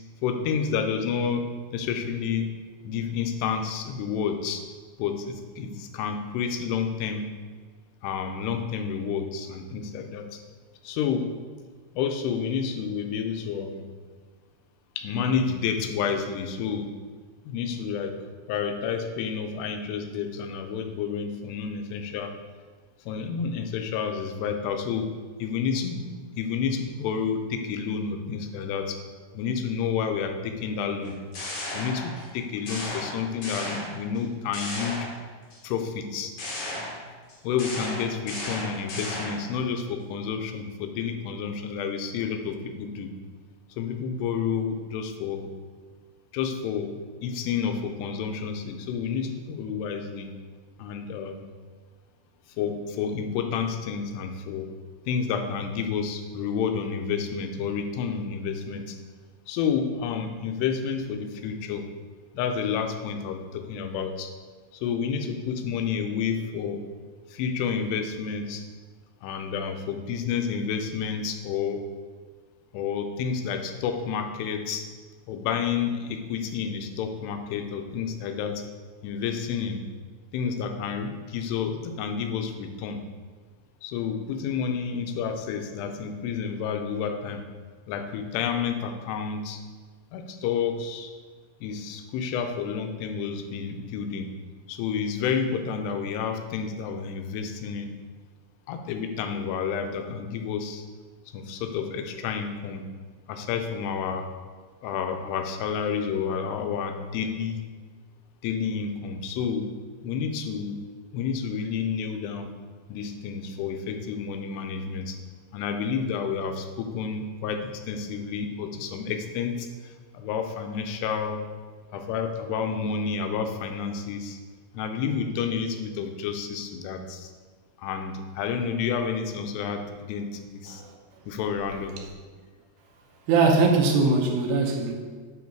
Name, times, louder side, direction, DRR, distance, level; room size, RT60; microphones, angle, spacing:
voice 1, 0.2-2.5 2.8-4.7 5.0-7.3 8.0-10.4 10.8-11.4 11.9-13.8 15.0-16.9 17.5-18.1 18.5-22.3 23.1-26.1 26.4-29.0 29.3-31.2 31.7-35.0 35.6-36.3 37.4-43.1 43.8-45.5 46.3-46.9 47.2-50.3 50.8-51.5 52.6-54.7 55.1-59.0 59.5-61.8 62.3-64.3 64.7-66.8 67.3-68.7 69.2-71.9 72.7-74.9 75.3-78.6 79.0-79.9 80.3-83.0 83.8-87.4 87.9-89.6 90.1-91.1 91.6-94.4 94.7-97.9 98.7-100.9 101.3-102.8 103.3-104.3 104.8-107.6 108.4-109.7 110.0-110.8 111.1-112.5 112.9-115.2 115.5-121.4 121.9-124.4 124.7-127.3 127.8-130.8 131.3-132.0, left 6 dB, 85° left, 6 dB, 2.8 m, -30 dB
sound 1, 31.0-32.3 32.7-34.2 34.5-35.6 36.4-39.6, left 1 dB, 65° left, 1.4 m, -35 dB
voice 2, 133.3-134.9, right 3 dB, 80° right, 2 dB, 2.9 m, -21 dB
9.6 x 3.8 x 4.6 m, 1.5 s
omnidirectional pair, 4.8 m